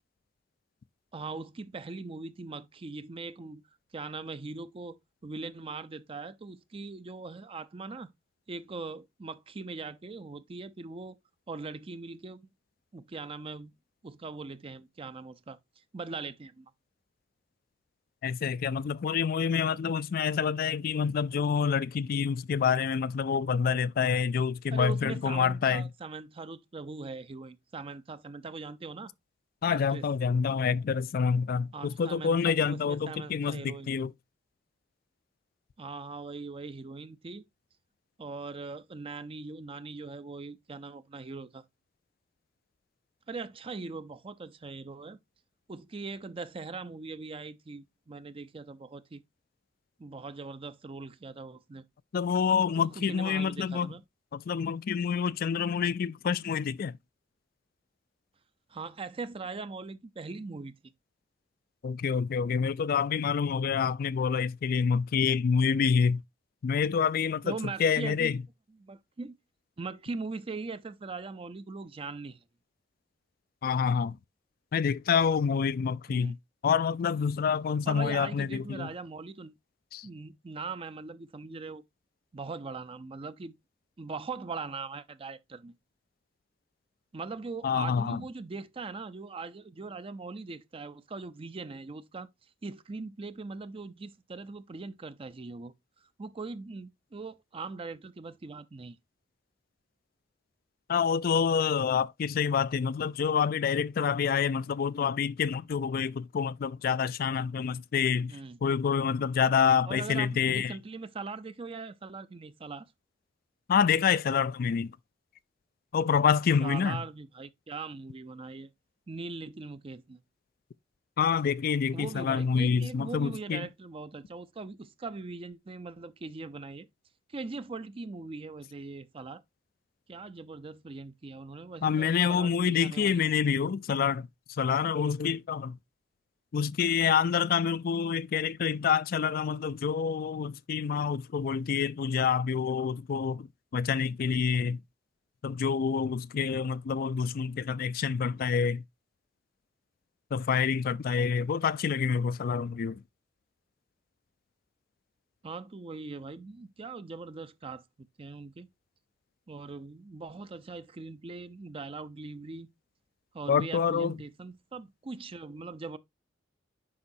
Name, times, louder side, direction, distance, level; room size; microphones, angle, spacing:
voice 1, 1.1-3.6 3.9-8.1 8.5-11.2 11.5-12.5 12.9-13.7 14.0-15.6 15.9-16.7 24.7-29.1 29.7-30.1 31.7-34.0 35.8-37.4 38.2-41.6 43.3-45.2 45.7-49.2 50.0-51.8 52.8-54.0 58.7-60.7 67.4-68.4 68.8-69.3 69.8-72.4 76.1-76.4 77.9-79.5 80.0-81.8 82.3-83.5 84.0-85.7 87.1-92.3 92.6-95.7 96.2-99.0 108.3-108.6 109.9-112.9 116.6-118.7 119.1-120.2 121.9-126.9 127.3-129.4 130.1-133.2 155.4-157.8 158.2-158.7 159.5-162.7 163.3-166.0, right 4 dB, 30° right, 0.5 m, -41 dB
voice 2, 18.2-25.9 29.6-34.1 52.1-53.9 54.3-56.9 61.8-66.2 66.6-68.4 73.6-74.2 74.7-76.4 76.6-78.9 79.9-80.1 87.6-88.2 100.9-108.3 108.6-110.8 113.7-115.0 115.9-117.0 121.2-123.7 131.8-135.8 136.5-143.5 143.7-144.8 145.4-148.8 150.3-153.0 163.5-164.2, left 6 dB, 50° left, 0.3 m, -27 dB
8.4 x 5.3 x 2.6 m
head